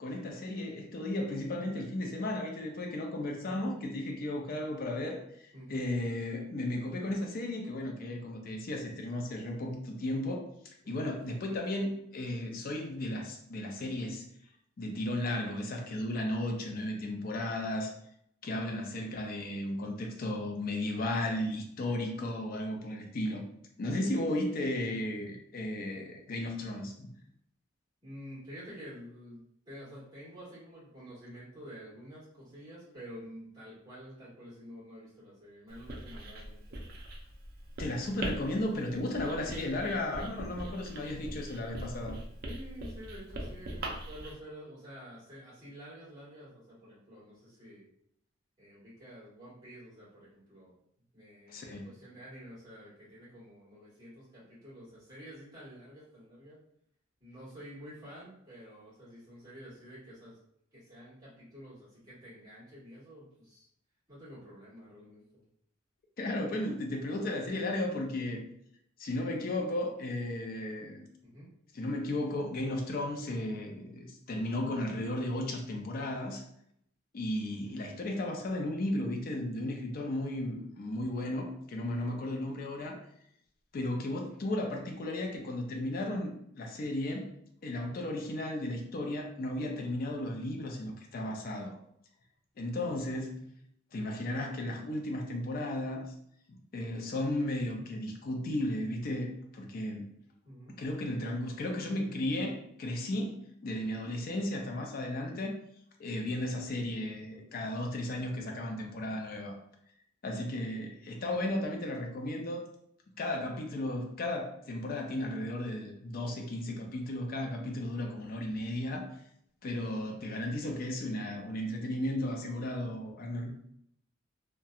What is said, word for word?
con esta serie estos días, principalmente el fin de semana, ¿viste? Después de que no conversamos, que te dije que iba a buscar algo para ver, Ujú. eh, me, me copé con esa serie, que bueno, que como te decía, se estrenó hace re poquito tiempo. Y bueno, después también eh, soy de las, de las series de tirón largo, esas que duran ocho, nueve temporadas, que hablan acerca de un contexto medieval, histórico o algo por el estilo. No sé si vos viste eh, Game of Thrones. Mm, fíjate que el- te- o sea, tengo así como que conocimiento de algunas cosillas, pero n- tal cual, tal cual así no, no he visto la serie. Me han recomendado mucho. Te la súper recomiendo, pero ¿te gusta una buena serie larga? No, no me acuerdo si me habías dicho eso la vez pasada. Sí, sí, de hecho sí, suelo ser, o sea, se- así largas, largas, o sea, por ejemplo, no sé si eh, ubicas One Piece, o sea, por ejemplo, eh, en Sí. cuestión de anime, o sea, que tiene como novecientos capítulos, o sea, series así tan largas, tan largas. No soy muy fan, pero, o sea, si son series así de que, esas, que sean capítulos así que te enganchen y eso, pues no tengo problema realmente. Claro, pues te, te pregunto de la serie larga porque, si no me equivoco, eh, Ujú, si no me equivoco, Game of Thrones eh, terminó con alrededor de ocho temporadas y, y la historia está basada en un libro, ¿viste? De un escritor muy, muy bueno, que no me, no me acuerdo el nombre ahora, pero que vos tuvo la particularidad que cuando terminaron la serie, el autor original de la historia no había terminado los libros en los que está basado. Entonces, te imaginarás que las últimas temporadas eh, son medio que discutibles, ¿viste? Porque ujú, creo que en el transcurso, creo que yo me crié, crecí desde mi adolescencia hasta más adelante eh, viendo esa serie cada dos, tres años que sacaban temporada nueva. Así que está bueno, también te la recomiendo. Cada capítulo, cada temporada tiene alrededor de doce quince capítulos, cada capítulo dura como una hora y media, pero te garantizo que es una, un entretenimiento asegurado, Arnold.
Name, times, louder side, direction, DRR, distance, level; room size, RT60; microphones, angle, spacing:
voice 1, 0.0-14.2 14.8-17.9 18.4-23.4 23.8-27.1 37.8-42.2 51.5-51.9 66.2-68.4 69.0-71.1 71.7-76.4 77.1-83.0 83.7-87.3 87.6-91.8 92.6-93.5 93.9-96.1 96.5-100.1 100.8-103.4 103.6-105.6 106.0-109.5 110.2-112.6 113.2-119.1 119.6-123.5, left 1 dB, 50° left, 2 dB, 0.4 m, -35 dB
voice 2, 5.5-5.9 10.8-11.1 23.8-24.1 28.0-36.9 42.4-47.9 48.6-50.8 51.1-56.6 57.2-60.3 60.7-63.7 64.1-65.4 71.2-71.5 77.5-77.8 87.8-88.0 100.4-100.8 120.1-120.2, equal, 20° right, -9 dB, 1.3 m, -49 dB
Writing, 35.7-44.3, right 1 dB, 50° right, 0.5 m, -42 dB
2.7 x 2.2 x 2.3 m, 0.70 s
head